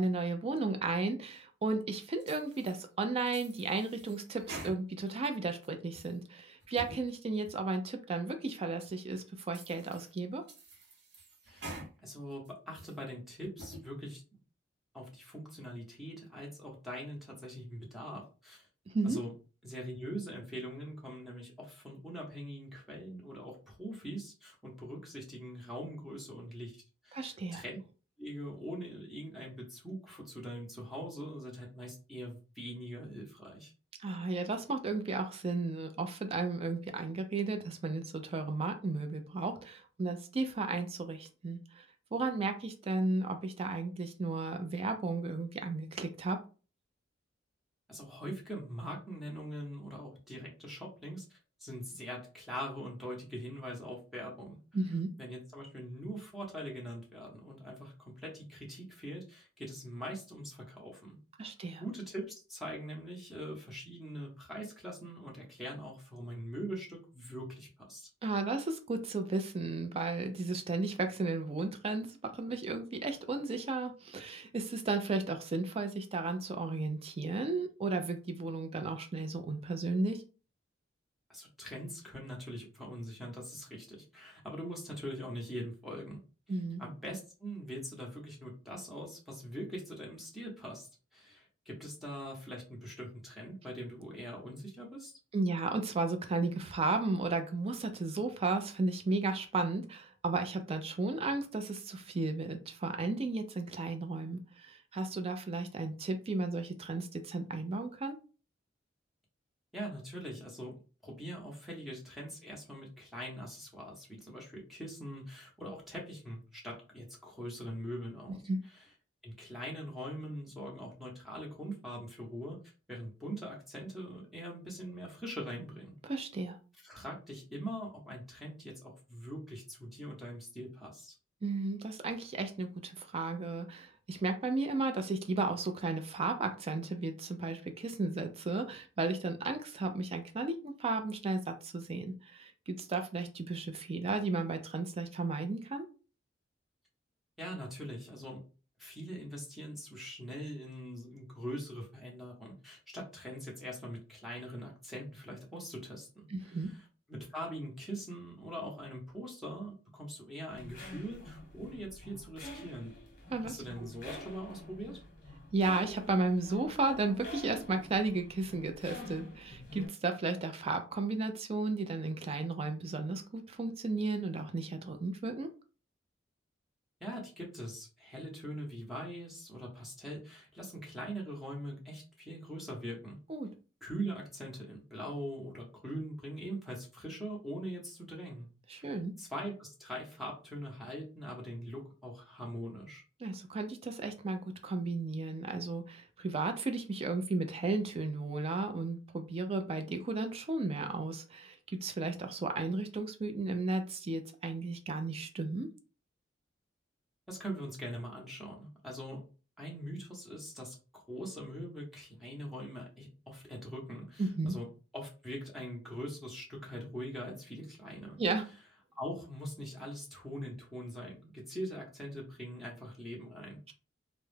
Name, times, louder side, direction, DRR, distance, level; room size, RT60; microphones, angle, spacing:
voice 1, 0.0-10.4 18.9-19.2 27.1-27.6 34.0-41.8 42.1-46.4 54.7-55.1 61.4-61.8 68.2-80.2 86.5-86.8 95.3-108.2 118.5-118.6 126.1-126.6 131.4-145.9 156.3-156.7 163.3-163.9 165.5-175.5 183.3-183.5 188.7-189.1 193.2-205.7 214.2-214.5 218.2-218.5, right 3 dB, 30° right, 7 dB, 0.4 m, -34 dB
Hydraulic Suction-Sound of a Train-Toilet, 2.2-2.8 3.3-5.1 5.5-6.2 6.6-7.0 7.4-7.5 8.1-8.2 8.9-9.0 9.4-10.1 10.5-11.9 12.3-13.0 13.4-13.8, right 1 dB, 65° right, 0.8 m, -48 dB
voice 2, 12.0-14.2 14.9-18.7 19.0-19.3 19.6-27.8 28.2-33.7 47.9-54.6 55.2-61.5 61.8-68.1 81.3-86.2 86.8-90.9 91.1-95.1 109.7-118.4 119.2-122.6 122.9-125.9 126.8-131.1 147.4-148.4 148.8-156.1 156.5-156.6 157.1-162.9 163.4-165.0 177.0-183.2 183.8-188.5 188.7-193.0 207.3-209.2 209.6-214.7 214.9-218.2 218.9-223.6, equal, ahead, -2 dB, 0.7 m, -43 dB
sound 1, 160.5-169.9, left 1 dB, 45° left, 0.9 m, -47 dB
2.2 x 2.0 x 3.2 m, 0.35 s
head